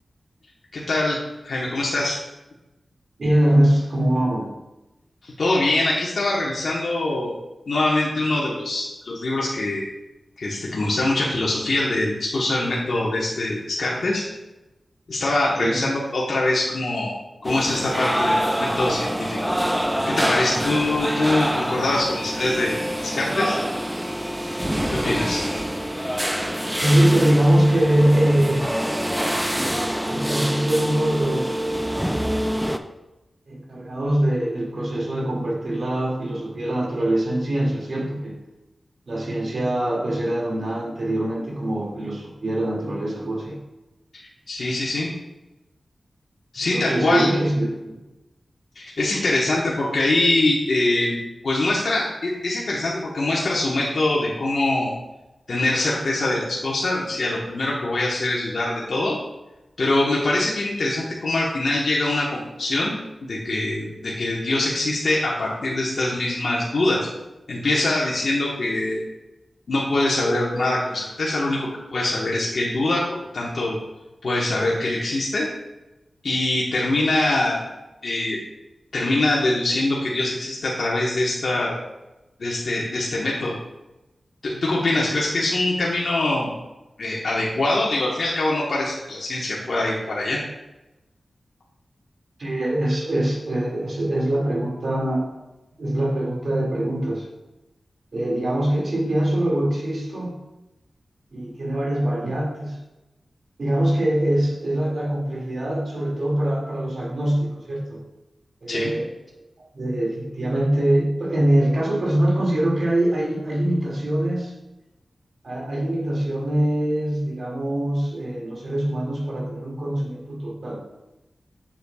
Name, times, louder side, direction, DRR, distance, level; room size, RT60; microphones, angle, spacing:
voice 1, 0.7-1.2 1.4-2.2 5.2-7.3 7.7-9.8 10.4-14.2 15.1-17.1 17.4-19.5 20.0-23.6 24.8-25.5 44.5-45.1 46.5-47.3 48.7-51.2 51.4-54.9 55.5-59.2 59.8-62.9 63.2-67.1 67.5-69.0 69.7-73.0 73.3-73.8 74.2-75.5 76.2-77.6 78.0-78.4 78.9-81.8 82.4-83.5 84.4-86.5 87.0-90.4 108.7-108.9, left 2 dB, 70° left, -5 dB, 1.3 m, -23 dB
voice 2, 3.2-4.6 15.6-15.8 26.8-28.7 30.1-31.6 33.5-38.4 39.1-43.6 46.6-48.0 92.4-95.3 95.8-97.3 98.1-100.4 101.3-102.8 103.6-108.0 108.6-109.1 109.7-114.5 115.4-120.8, right 1 dB, 65° right, -3 dB, 2.4 m, -23 dB
sound 1, 17.4-32.8, equal, 10° right, 0.5 m, -25 dB
7.7 x 7.1 x 2.4 m, 1.0 s
cardioid pair, 50°, 0 cm